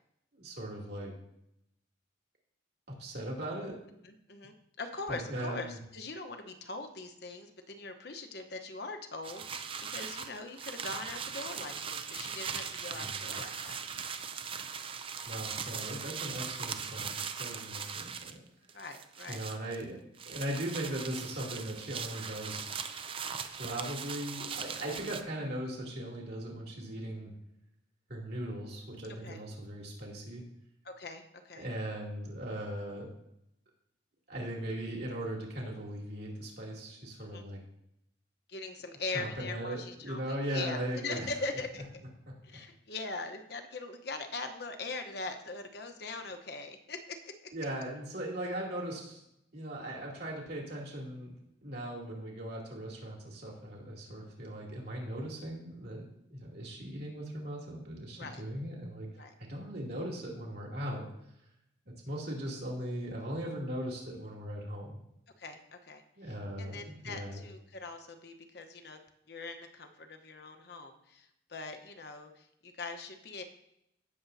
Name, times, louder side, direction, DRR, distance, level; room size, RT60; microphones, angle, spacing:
voice 1, 0.3-1.1 3.0-3.8 5.1-5.8 12.9-13.3 15.2-18.4 19.3-22.7 23.4-27.3 28.1-30.4 31.6-33.1 34.3-37.6 39.1-41.3 42.3-42.6 47.5-49.2 49.5-51.3 51.6-59.1 59.5-61.0 62.0-65.0 66.2-67.4, right 1 dB, 55° right, -2 dB, 2.9 m, -39 dB
voice 2, 4.0-13.8 18.7-19.4 29.2-29.4 30.8-31.7 37.2-37.4 38.5-41.8 42.4-47.5 58.2-58.4 59.2-59.3 65.4-69.0 69.3-73.4, left 3 dB, 55° left, 6 dB, 1.0 m, -42 dB
sound 1, 9.2-18.4 18.7-19.8 20.2-25.2, right 6 dB, 30° right, 0.5 m, -40 dB
17.0 x 7.0 x 2.8 m, 0.78 s
head